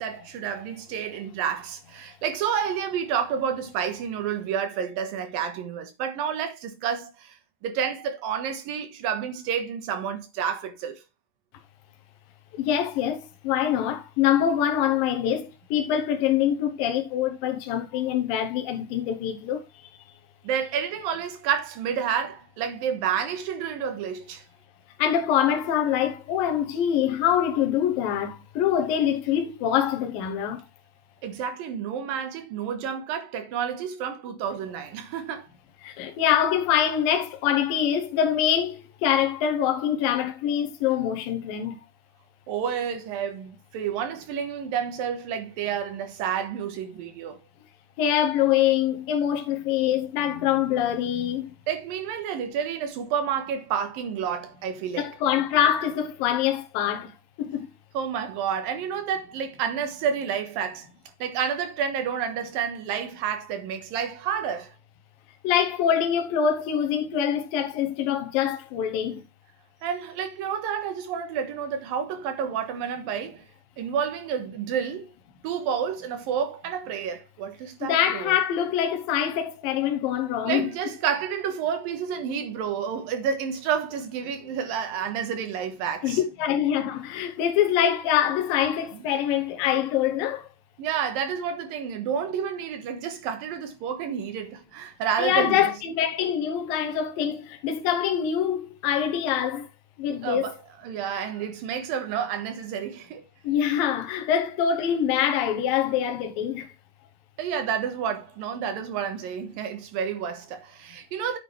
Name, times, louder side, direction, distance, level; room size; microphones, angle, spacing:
voice 1, 0.0-7.3 7.6-11.0 20.4-24.4 31.2-35.5 42.5-47.4 51.7-55.1 57.9-60.9 61.2-64.7 69.8-73.4 73.8-75.1 75.4-78.3 80.4-86.2 90.8-95.7 100.1-100.5 100.8-103.2 107.4-111.4, right 7 dB, 65° right, 2.9 m, -30 dB
voice 2, 12.5-19.6 25.0-30.6 35.8-41.8 48.0-51.5 55.0-57.7 65.4-69.2 77.8-80.7 86.0-90.5 95.2-99.7 100.0-100.5 103.4-106.7, left 9 dB, 70° left, 2.5 m, -24 dB
9.5 x 7.5 x 3.3 m
omnidirectional pair, 4.7 m